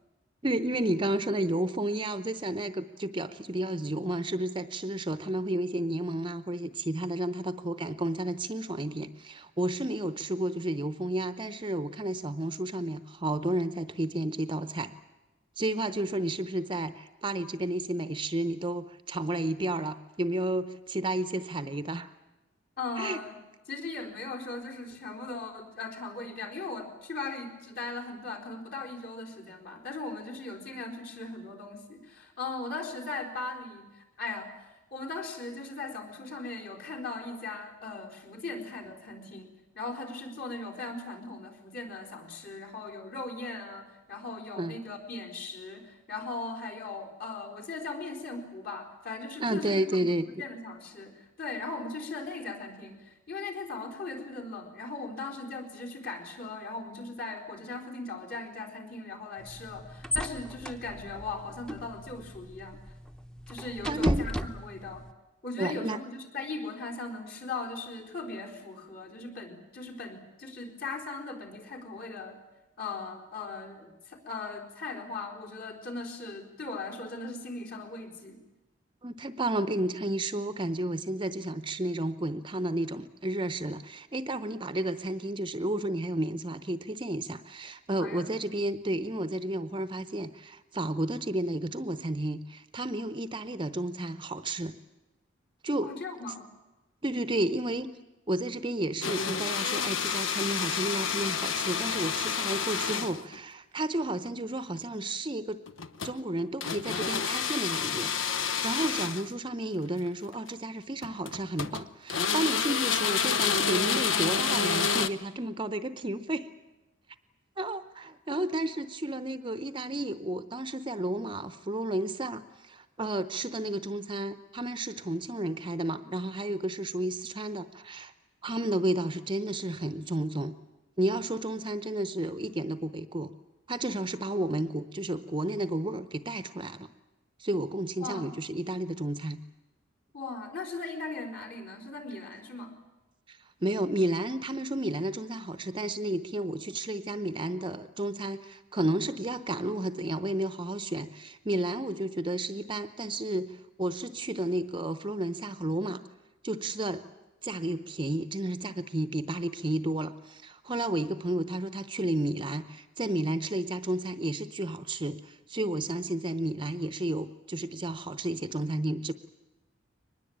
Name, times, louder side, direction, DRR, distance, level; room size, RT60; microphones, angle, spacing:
voice 1, 0.4-14.9 15.6-22.1 23.0-23.2 44.6-44.7 49.4-50.4 63.9-64.3 65.6-66.0 79.0-94.8 95.6-96.0 97.0-97.9 98.3-105.6 106.0-116.5 117.6-128.1 128.4-130.6 131.0-133.3 133.7-136.9 137.4-139.4 143.3-156.0 156.4-157.1 157.4-169.1, right 1 dB, 25° right, 13 dB, 0.7 m, -32 dB
voice 2, 22.8-23.4 23.7-33.9 34.2-34.5 34.9-50.0 50.4-62.8 63.5-65.1 65.4-72.4 72.8-78.4 88.0-88.3 95.8-96.5 118.3-118.4 138.0-138.3 140.1-142.8, left 3 dB, 50° left, 2 dB, 4.4 m, -39 dB
sound 1, 59.4-65.1, equal, 5° left, 0.8 m, -36 dB
sound 2, 99.0-103.4 105.7-106.2 106.6-109.3 110.3-110.5 111.0-111.8 112.1-115.1, left 6 dB, 80° left, 0.9 m, -29 dB
23.5 x 20.5 x 8.7 m, 1.1 s
head